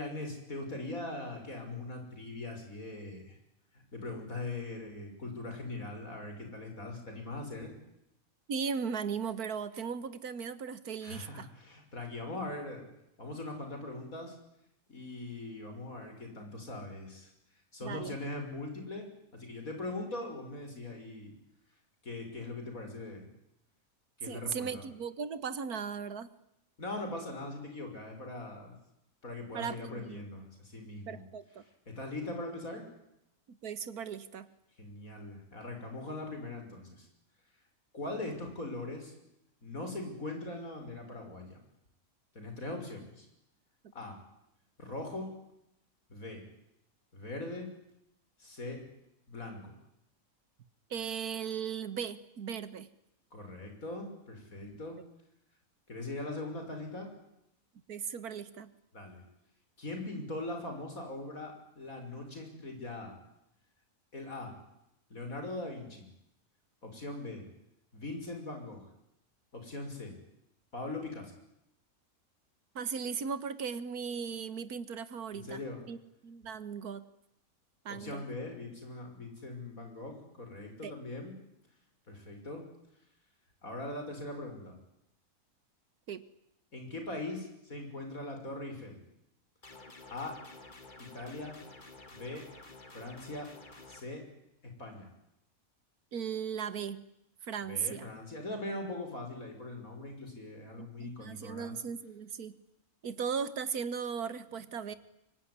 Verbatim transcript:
Agnes, ¿te gustaría que hagamos una trivia así de, de preguntas de cultura general? A ver qué tal estás. ¿Te animas a hacer? Sí, me animo, pero tengo un poquito de miedo, pero estoy lista. Tranqui, vamos a ver. Vamos a hacer unas cuantas preguntas y vamos a ver qué tanto sabes. Son Dale. opciones múltiples, así que yo te pregunto, vos me decís ahí qué, qué es lo que te parece que es la Sí, si me respuesta. equivoco no pasa nada, ¿verdad? No, no pasa nada si te equivocas, es para, para que puedas Para seguir aprender. aprendiendo, es así mismo. Perfecto. ¿Estás lista para empezar? Estoy súper lista. Genial. Arrancamos con la primera entonces. ¿Cuál de estos colores no se encuentra en la bandera paraguaya? Tenés tres opciones. A, rojo, B, verde, C, blanco. El B, verde. Correcto, perfecto. ¿Querés ir a la segunda, ¿estás lista? Estoy súper lista. Dale. ¿Quién pintó la famosa obra La Noche Estrellada? El A, Leonardo da Vinci. Opción B, Vincent Van Gogh. Opción C, Pablo Picasso. Facilísimo porque es mi, mi pintura ¿En favorita. serio? Vincent Van Gogh. Van Opción Gogh. B, Vincent, Vincent Van Gogh. Correcto Sí. también. Perfecto. Ahora la tercera pregunta. Sí. ¿En qué país se encuentra la Torre Eiffel? A, Italia. B, Francia. C, España. La B, B, Francia. Francia. Este también era un poco fácil ahí por el nombre, inclusive es algo muy Está icónico, haciendo ¿verdad? sencillo, sí. Y todo está haciendo respuesta B.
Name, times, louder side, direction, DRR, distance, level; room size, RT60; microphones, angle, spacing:
voice 1, 0.0-3.3 3.7-7.7 11.0-12.8 13.2-14.4 14.9-17.3 17.7-21.3 22.0-23.3 24.2-24.8 26.8-28.8 29.2-31.2 31.9-32.8 34.8-37.1 37.9-39.1 39.6-41.6 42.3-43.3 43.9-44.2 44.8-45.3 46.1-46.4 47.1-47.7 48.4-48.8 49.3-49.7 53.3-55.0 55.9-57.1 58.9-59.2 59.8-63.2 64.1-64.5 65.1-66.1 66.8-67.4 67.9-68.9 69.5-70.1 70.7-71.3 75.3-75.8 77.9-81.3 82.1-82.6 83.6-84.8 86.7-89.0 90.1-90.4 91.0-91.6 92.1-92.4 92.9-93.5 93.9-94.3 94.8-95.1 97.7-101.7, left 2 dB, 65° left, 4 dB, 6.4 m, -41 dB
voice 2, 8.5-11.5 17.8-18.2 24.3-26.3 29.5-30.2 31.1-31.6 33.6-34.5 50.9-52.9 57.9-58.7 72.8-76.0 76.2-77.0 77.9-78.2 80.8-80.9 86.1-86.2 96.1-97.0 97.4-98.1 100.8-102.6 103.0-104.9, right 6 dB, 90° right, 14 dB, 1.9 m, -37 dB
sound 1, 89.6-94.0, left 2 dB, 35° left, 2.3 m, -51 dB
24.5 x 24.0 x 9.9 m, 0.83 s
omnidirectional pair, 1.5 m